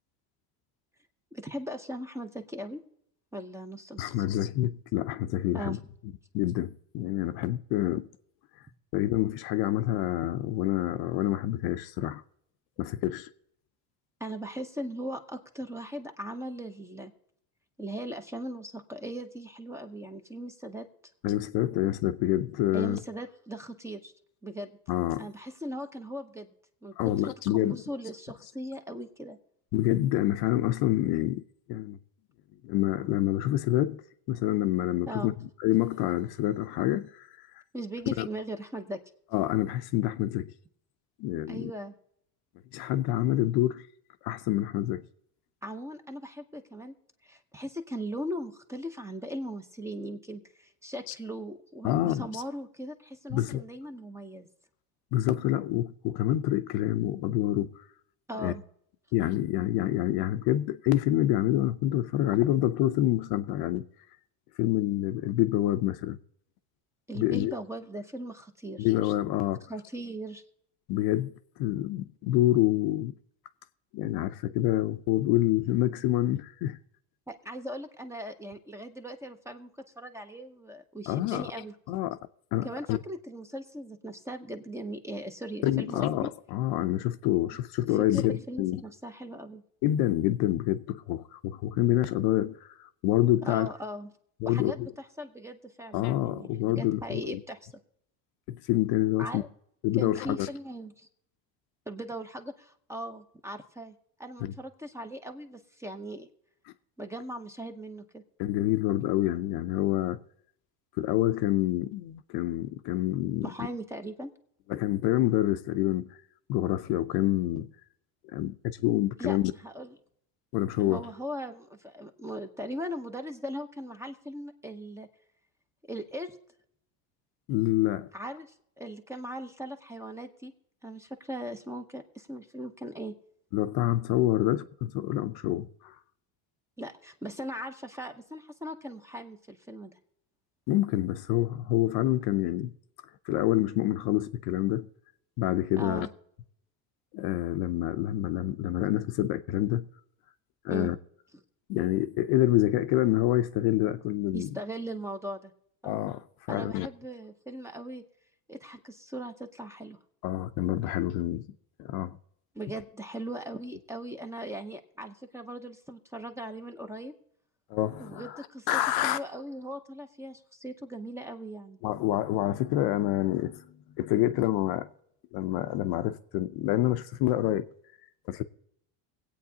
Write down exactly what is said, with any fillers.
بتحب أفلام أحمد زكي قوي ولا نص أحمد نص؟ زكي، لا أحمد زكي اه. بحبه جدا. يعني أنا بحب تقريبا مفيش حاجة عملها وأنا وأنا ما حبيتهاش الصراحة. ما فاكرش. أنا بحس إن هو أكتر واحد عمل ال- اللي هي الأفلام الوثائقية دي حلوة قوي، يعني فيلم السادات. أيام السادات، أيام السادات بجد. أيام السادات ده خطير بجد. أنا آه. بحس إن هو كان هو بجد من آه كتر والله بجد. تقمصه للشخصية قوي كده. بجد أنا فعلا أصلا يعني يعني لما لما بشوف السادات، مثلا لما لما بشوف اه، مثلا أي مقطع للسادات أو حاجة. مش بيجي في دماغي غير أحمد زكي. آه أنا بحس إن ده أحمد زكي. يعني أيوه. مفيش حد عمل الدور أحسن من أحمد زكي. عموما أنا بحب كمان، تحس كان لونه مختلف عن باقي الممثلين، يمكن شكله و- آه وسماره وكده، تحس ان هو كان بالظبط. دايما مميز. بالظبط، لا و- وكمان طريقة كلامه وأدواره. آه اه. يعني يعني يعني يعني يعني بجد أي فيلم بيعمله أنا كنت بتفرج عليه بفضل طول الفيلم مستمتع يعني. فيلم ال- البيه بواب مثلا. ب- البيه ال- البواب ده فيلم البيه خطير. بواب آه خطير. بجد دوره. يعني عارفة كده وهو بيقول ماكسيمم. عايزه اقول لك انا يعني لغايه دلوقتي انا فعلا ممكن اتفرج عليه و- ويشدني آه قوي. آه أنا كمان أنا فكره المسلسل ذات نفسها بجد جميل، آه سوري، في فيلم الفيلم آه قصدي. آه أنا شفته شفت شفته قريب فكره الفيلم جدا. ذات نفسها حلوه قوي. جدا جدا بجد. هو هو هو كان بيناقش قضايا. وبرضه بتاعت. اه اه. وحاجات برضه بتحصل بجد فعلا فعلا، آه يعني وبرضه حاجات اللي هو حقيقيه بتحصل. الفيلم تاني اللي هو اسمه ع- البيضة كان في والحجر. فيلم البيضة والحجر. اه عارفاه، انا ما اتفرجتش عليه قوي بس يعني بجمع مشاهد منه كده. كان جميل برضه قوي يعني يعني هو في الأول كان كان كان محامي تقريبا. كان تقريبا مدرس تقريبا جغرافيا. وكان يعني ما كانش بيؤمن لا بالكلام ده. هقول، ولا مش هو؟ هو هو ف- م- تقريبا المدرس ده اللي هو كان معاه الفيلم ال... القرد. لا عارف اللي كان معاه الثلاث حيوانات دي، انا مش فاكره اسمه، كان اسم الفيلم كان ايه. اللي هو بتاع هنصور ده اسمه هنصور، لا مش هو. لا بس انا عارفه فع... بس انا حاسه ان هو كان محامي في الفيلم ده. ممكن، بس هو هو فعلا كان يعني في الأول مش مؤمن خالص بالكلام ده. بعد كده اه. آه لما لما لما لما لقى الناس بتصدق الكلام ده. امم. آه يعني قدر بذكاء كده ان هو يستغل بقى كل ال... يستغل الموضوع ده. اه. اه انا فعلا يعني. بحب فيلم قوي، اضحك الصورة هتطلع حلوة. اه كان برضه حلو جميل. اه بجد حلوة قوي قوي، انا يعني على فكرة برضو لسه متفرجة عليه من قريب. اه. وبجد قصته حلوة قوي، وهو طالع فيها شخصيته جميلة قوي يعني. وع- وع- وعلى فكرة أنا يعني ات- اتفاجئت لما لما لما عرفت، لأن أنا شفت الفيلم ده قريب. فف-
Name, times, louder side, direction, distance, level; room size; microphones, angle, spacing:
voice 1, 1.3-2.8 3.3-4.2 5.5-5.8 14.2-17.1 17.8-20.9 22.7-24.1 24.4-24.7 25.2-26.5 26.8-26.9 27.2-29.4 35.1-35.3 37.7-39.0 41.5-41.9 45.6-46.9 47.2-54.5 58.3-58.6 67.1-68.9 69.7-70.4 77.3-79.7 80.0-81.7 82.6-86.3 88.1-89.6 93.5-94.1 94.4-96.5 96.7-97.6 99.2-99.5 100.0-101.1 101.9-103.9 104.2-106.3 107.0-108.2 113.4-114.3 119.2-120.0 120.8-125.1 125.9-126.4 128.1-130.5 130.8-133.1 136.8-139.9 145.8-146.1 150.7-150.9 154.3-155.5 155.8-156.0 156.5-158.0 158.5-160.0 162.5-167.1 168.0-171.8, right 1 dB, 5° right, 0.7 m, -39 dB
voice 2, 4.0-5.8 6.3-8.1 8.9-12.2 12.8-13.3 21.2-23.0 24.9-25.3 27.0-27.8 29.7-31.4 31.7-32.0 32.6-35.3 35.6-37.3 38.1-38.3 39.3-40.5 41.2-41.7 42.7-43.9 44.2-45.0 51.1-51.2 51.8-52.4 53.3-53.6 55.1-57.7 58.4-58.6 59.1-63.9 64.6-66.2 67.1-67.6 68.8-69.6 70.9-73.1 73.9-76.8 81.1-81.5 81.9-82.2 82.5-83.0 85.6-88.8 89.8-93.7 94.4-94.9 95.9-97.4 98.5-99.4 99.8-100.5 104.4-104.5 108.4-110.2 111.0-113.5 114.7-116.1 116.5-117.7 118.3-119.5 120.5-121.0 127.5-128.1 133.5-136.0 140.7-142.7 143.3-144.9 145.4-146.1 147.1-149.9 150.6-151.0 151.7-154.5 155.8-156.9 160.2-161.5 161.8-162.2 167.7-168.4 168.7-169.2 171.8-173.7 174.0-174.9 175.3-177.7 178.3-178.4, left 14 dB, 60° left, 0.6 m, -27 dB
24.0 x 8.4 x 2.8 m
supercardioid pair, 115°, 42 cm